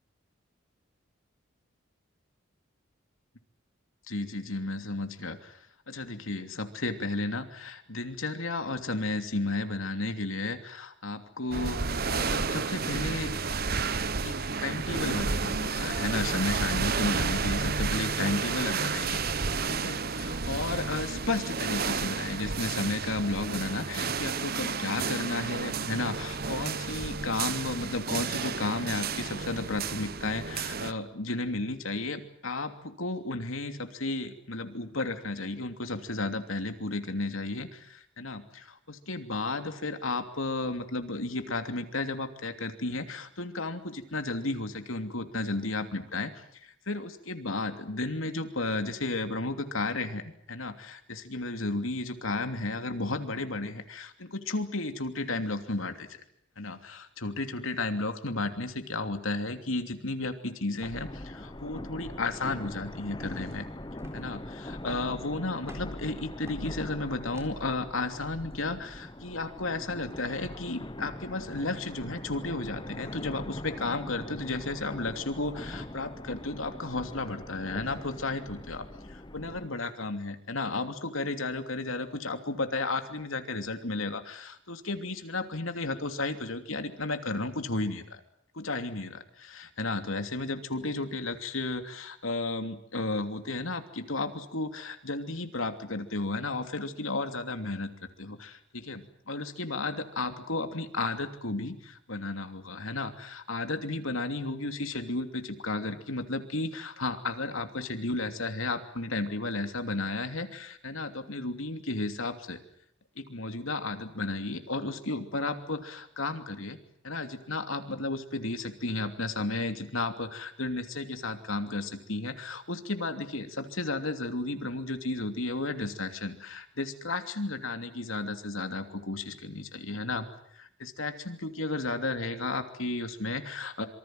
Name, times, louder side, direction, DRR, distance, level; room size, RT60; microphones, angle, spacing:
voice 1, 4.1-5.6 5.9-13.3 14.2-50.2 50.5-56.2 56.6-63.7 64.1-88.2 88.5-97.9 98.2-112.6 113.2-116.8 117.0-130.3 130.5-133.9, left 2 dB, 85° left, 7 dB, 2.9 m, -33 dB
sound 1, 11.5-30.9, right 4 dB, 50° right, 1.1 m, -31 dB
sound 2, 60.8-72.0, equal, 15° right, 4.2 m, -49 dB
sound 3, 60.9-79.7, left 1 dB, 20° left, 1.0 m, -42 dB
26.5 x 24.5 x 7.8 m, 0.66 s
head